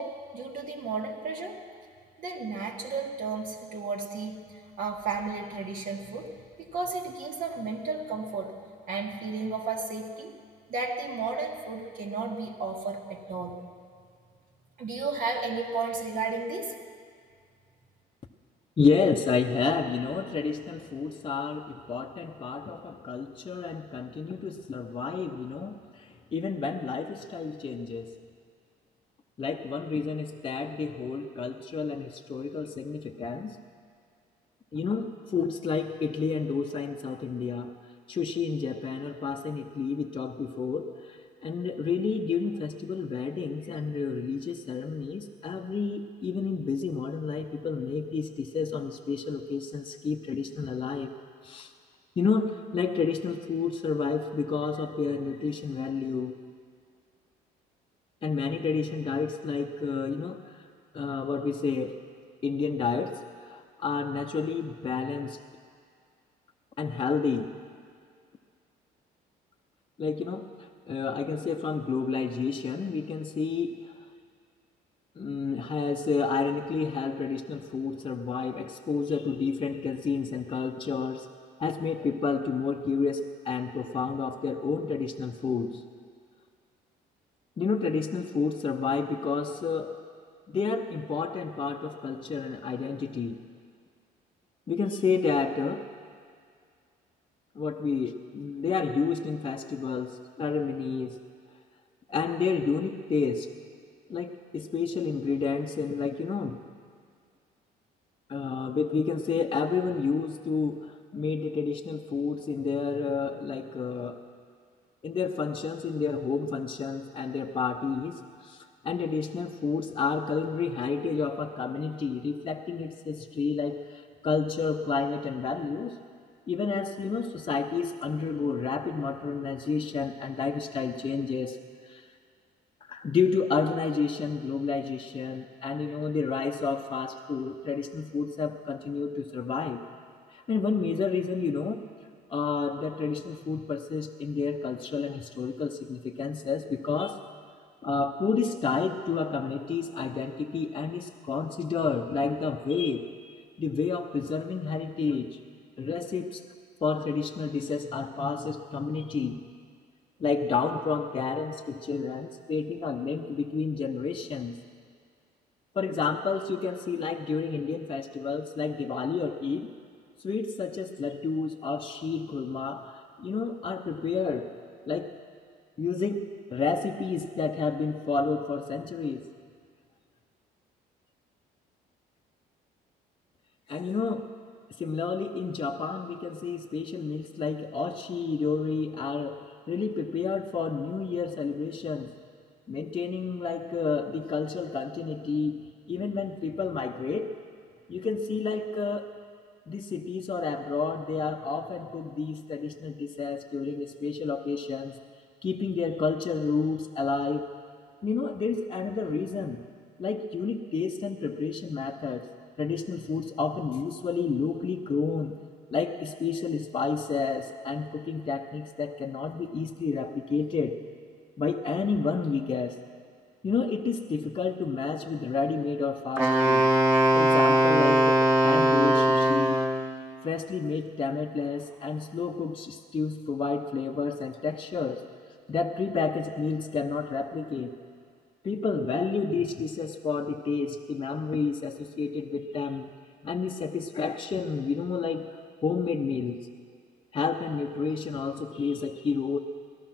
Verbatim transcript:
due to the modern pressure, the natural turns towards the uh, family tradition food because it gives a mental comfort and feeling of a safety that the modern food cannot be offered at all. Do you have any points regarding this? Yes, I have. You know, traditional foods are important part of a culture and continue to survive, you know, even when lifestyle changes. Like one reason is that they hold cultural and historical significance. You know, foods like Italy and dosa in South India, sushi in Japan, or pasta in Italy, we talked before. And really, during festival weddings and uh, religious ceremonies, every even in busy modern life, people make these dishes on special occasions, keep tradition alive. You know, like traditional food survives because of their nutrition value, and many tradition diets like uh, you know uh, what we say Indian diets are naturally balanced and healthy. Like you know uh, I can say from globalization we can see mm, has uh, ironically helped traditional food survive. Exposure to different cuisines and cultures has made people to more curious and profound of their own traditional foods. You know, traditional foods survive because uh, they are important part of culture and identity. We can say that uh, what we they are used in festivals, ceremonies, and their unique taste, like special ingredients and like you know uh, with we can say everyone used to make the traditional foods in their uh, like uh, in their functions, in their home functions and their parties. And traditional foods are culinary heritage of a community, reflecting its history, like culture, climate, and values. Even as you know, societies undergo rapid modernization and lifestyle changes due to urbanization, globalization, and you know the rise of fast food. Traditional foods have continued to survive. And one major reason, you know, uh, that traditional food persists in their cultural and historical significances because uh, food is tied to a community's identity and is considered like the way, the way of preserving heritage. Recipes for traditional dishes are passed as community, like down from parents to children, creating a link between generations. For examples, you can see like during Indian festivals like Diwali or Eid, sweets such as laddus or sheer khurma, you know, are prepared like using recipes that have been followed for centuries. And you know, similarly in Japan, we can see special meals like oshi ryori are really prepared for New Year celebrations, maintaining like uh, the cultural continuity even when people migrate. You can see like uh, the cities or abroad, they are often cook these traditional dishes during special occasions, keeping their culture roots alive. You know, there is another reason, like unique taste and preparation methods. Traditional foods often usually locally grown, like special spices and cooking techniques that cannot be easily replicated by anyone, we guess. You know, it is difficult to match with ready-made or fast food. For example, like hand-rolled sushi, freshly made tamales, and slow-cooked stews provide flavors and textures that prepackaged meals cannot replicate. People value these dishes for the taste, the memories associated with them, and the satisfaction, you know, like homemade meals. Health and nutrition also plays a key role.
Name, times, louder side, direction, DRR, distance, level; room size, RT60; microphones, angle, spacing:
voice 1, 0.0-1.6 2.2-4.4 4.8-8.6 8.9-10.3 10.7-13.6 14.8-16.8, right 4 dB, 55° right, 1 dB, 1.8 m, -33 dB
voice 2, 18.8-28.1 29.4-33.6 34.7-37.7 38.1-51.1 51.4-51.7 52.2-56.4 58.2-60.6 60.9-61.9 62.4-65.4 66.8-67.5 70.0-73.9 75.2-81.3 81.6-85.8 87.6-90.0 90.5-93.4 94.7-95.8 97.5-101.2 102.1-103.5 104.1-106.6 108.3-114.2 115.0-126.0 126.5-131.6 131.9-132.1 132.8-139.8 140.3-141.8 142.3-147.2 147.8-153.1 153.6-155.4 155.8-156.4 156.8-159.4 160.2-164.6 165.7-169.7 170.2-174.5 174.9-175.1 175.8-179.3 183.7-184.3 184.8-192.1 192.7-197.3 197.9-199.1 199.7-205.0 205.4-207.5 208.0-209.6 210.0-212.3 212.6-215.4 215.7-220.8 221.4-222.8 223.4-226.7 227.1-229.6 230.2-235.0 235.5-237.8 238.4-242.9 243.2-245.4 245.6-246.5 247.1-249.4, left 5 dB, 30° left, 3 dB, 0.8 m, -30 dB
Wind instrument woodwind instrument, 226.2-229.9, equal, 10° right, 2.1 m, -21 dB
18.5 x 13.0 x 5.9 m, 2.1 s
cardioid pair, 110°, 17 cm